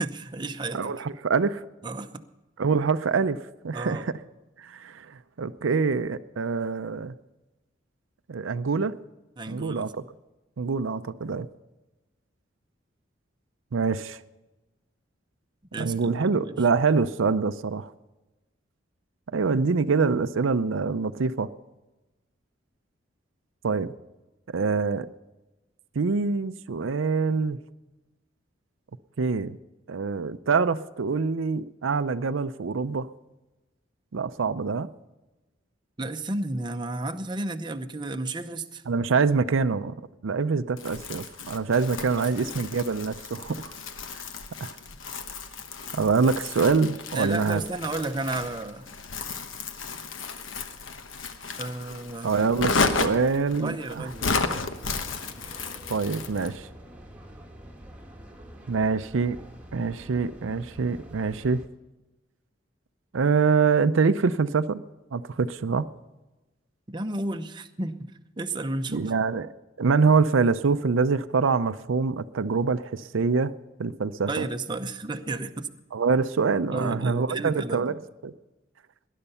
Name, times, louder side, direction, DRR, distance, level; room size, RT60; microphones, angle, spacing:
voice 1, 0.0-1.0 1.8-2.2 3.7-4.1 9.4-9.9 15.7-16.6 36.0-38.8 42.2-42.3 47.1-48.9 51.6-52.4 53.6-54.7 66.9-69.1 74.3-75.7 76.7-78.0, right 2 dB, 25° right, 7 dB, 0.7 m, -33 dB
voice 2, 0.7-1.6 2.6-3.4 3.6-4.1 4.6-7.1 8.3-9.0 9.5-9.9 10.6-11.5 13.7-14.2 15.8-17.9 19.3-21.5 23.6-23.9 24.5-25.1 26.0-27.6 29.2-29.6 29.9-33.1 34.1-34.9 38.9-40.0 40.2-43.7 44.6-44.8 45.9-47.6 52.2-54.0 55.9-56.7 58.7-59.4 59.7-61.6 63.1-64.8 65.1-65.9 68.9-69.5 69.8-73.5 73.8-74.4 75.9-77.9 78.2-78.3, right 4 dB, 90° right, 12 dB, 0.5 m, -25 dB
Crumpling crinkling, 40.8-56.6, left 4 dB, 90° left, 1.1 m, -33 dB
sound 1, 54.0-61.7, equal, 5° right, 1.4 m, -47 dB
19.0 x 11.0 x 5.6 m, 1.1 s
head